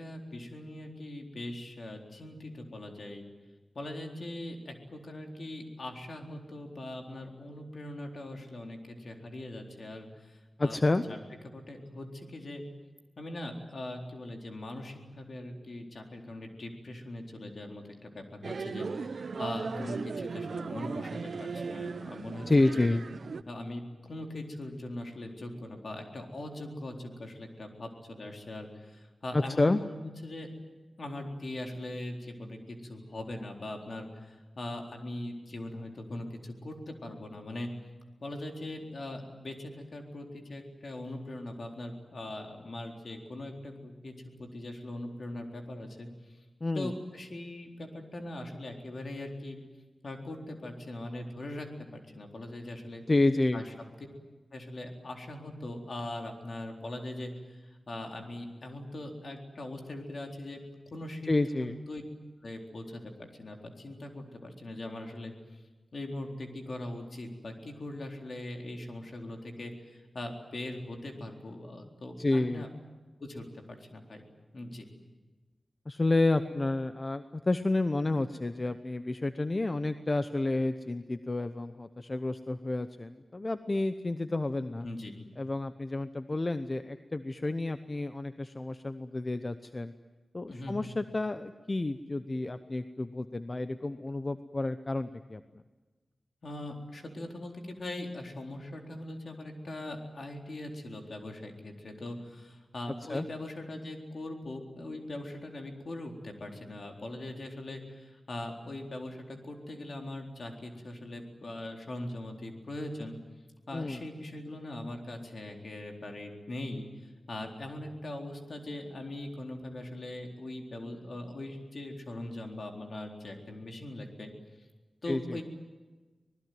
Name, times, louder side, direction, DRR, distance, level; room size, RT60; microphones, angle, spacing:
voice 1, 0.0-3.2 3.7-10.8 11.1-11.2 11.4-12.6 13.2-23.0 23.5-30.5 31.0-37.7 38.2-46.4 46.7-49.6 50.0-53.0 53.5-53.6 54.5-60.6 60.9-61.3 61.6-62.0 62.4-65.3 65.9-72.7 73.2-74.3 74.5-74.9 84.8-85.1 90.5-90.9 96.4-113.2 113.7-124.3 125.0-125.4, left 1 dB, 60° left, 3 dB, 4.0 m, -41 dB
voice 2, 10.6-11.0 19.7-19.8 22.5-23.0 29.3-29.8 46.6-46.9 53.1-53.6 61.3-61.8 72.2-72.7 75.9-84.9 85.4-89.9 90.3-95.4 103.1-103.3 113.7-114.0 125.1-125.4, left 2 dB, 35° left, 10 dB, 0.9 m, -30 dB
sound 1, 18.4-23.4, right 4 dB, 75° right, 1.0 m, -37 dB
25.5 x 19.5 x 9.5 m, 1.2 s
wide cardioid pair, 75°, 0 cm